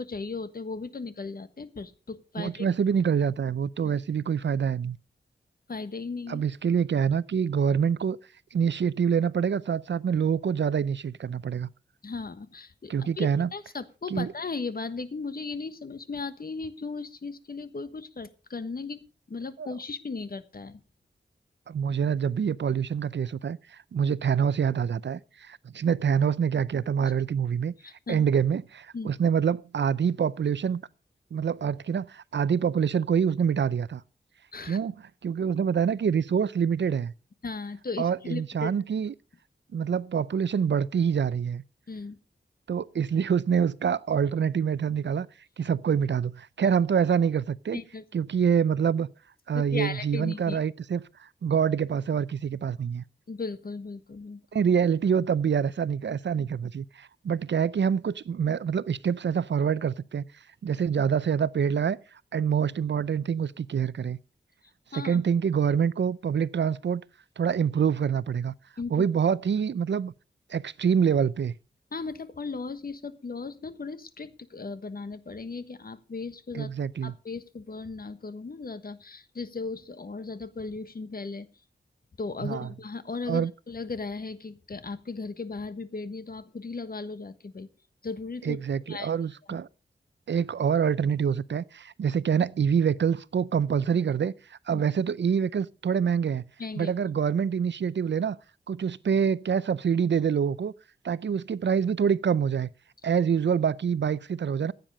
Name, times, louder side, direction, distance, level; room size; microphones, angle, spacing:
voice 1, 0.0-2.7 5.7-6.4 12.0-20.8 27.0-27.1 27.8-28.2 28.9-29.1 34.5-34.8 37.4-38.7 41.9-42.2 47.7-48.0 49.5-50.6 53.3-54.4 64.9-65.2 68.8-69.0 71.9-76.7 77.0-81.5 82.2-87.7 88.0-88.6 88.9-89.1 89.5-89.6 94.7-94.8 96.6-96.9, left 4 dB, 50° left, 1.3 m, -36 dB
voice 2, 2.4-5.0 6.3-8.2 8.5-11.7 12.9-13.5 14.1-14.3 19.6-19.7 21.7-27.7 28.1-30.8 31.3-34.0 34.6-34.9 35.2-37.1 38.0-39.1 39.7-41.6 42.7-45.3 45.6-47.8 48.1-49.1 49.5-53.0 54.5-60.2 60.6-62.0 62.3-64.2 64.9-67.0 67.4-68.5 68.9-70.1 70.5-71.6 76.5-77.1 82.4-82.7 83.3-83.5 88.4-89.7 90.3-96.4 96.8-98.4 98.7-100.7 101.0-102.7 103.0-104.7, right 7 dB, 70° right, 0.6 m, -26 dB
15.0 x 9.1 x 5.4 m
wide cardioid pair, 85°, 19 cm